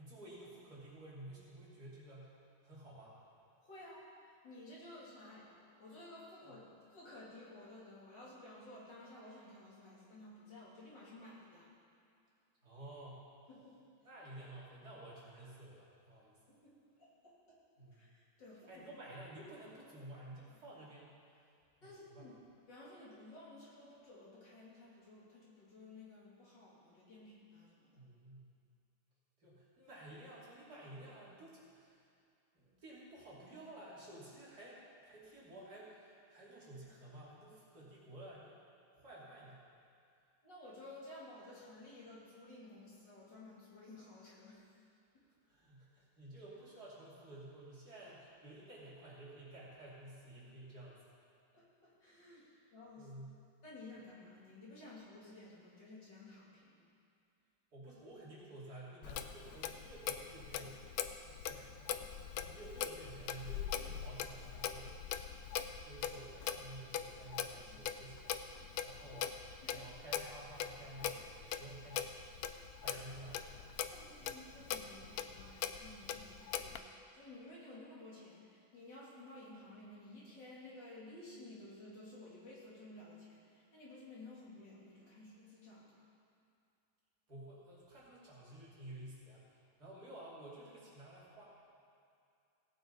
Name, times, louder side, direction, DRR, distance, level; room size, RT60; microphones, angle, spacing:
voice 1, 0.0-3.2 12.6-13.3 14.0-16.4 17.8-18.1 18.7-21.4 21.8-22.3 27.9-28.6 29.4-32.1 32.5-38.6 38.9-39.6 45.5-51.1 52.3-52.6 53.0-53.4 57.7-65.0 65.8-69.4 69.7-72.1 72.8-73.7 74.2-74.3 87.3-91.4, right 1 dB, 50° right, -7 dB, 3.2 m, -53 dB
voice 2, 3.6-4.1 4.4-6.6 6.9-11.7 13.5-13.8 16.5-17.6 18.0-18.8 21.8-22.4 22.7-28.0 40.4-44.6 51.5-53.1 53.6-56.9 69.6-69.8 73.9-86.1, left 2 dB, 60° left, -7 dB, 3.5 m, -54 dB
Clock, 59.0-76.8, left 9 dB, 85° left, 0.8 m, -42 dB
17.0 x 9.0 x 4.0 m, 2.5 s
omnidirectional pair, 2.2 m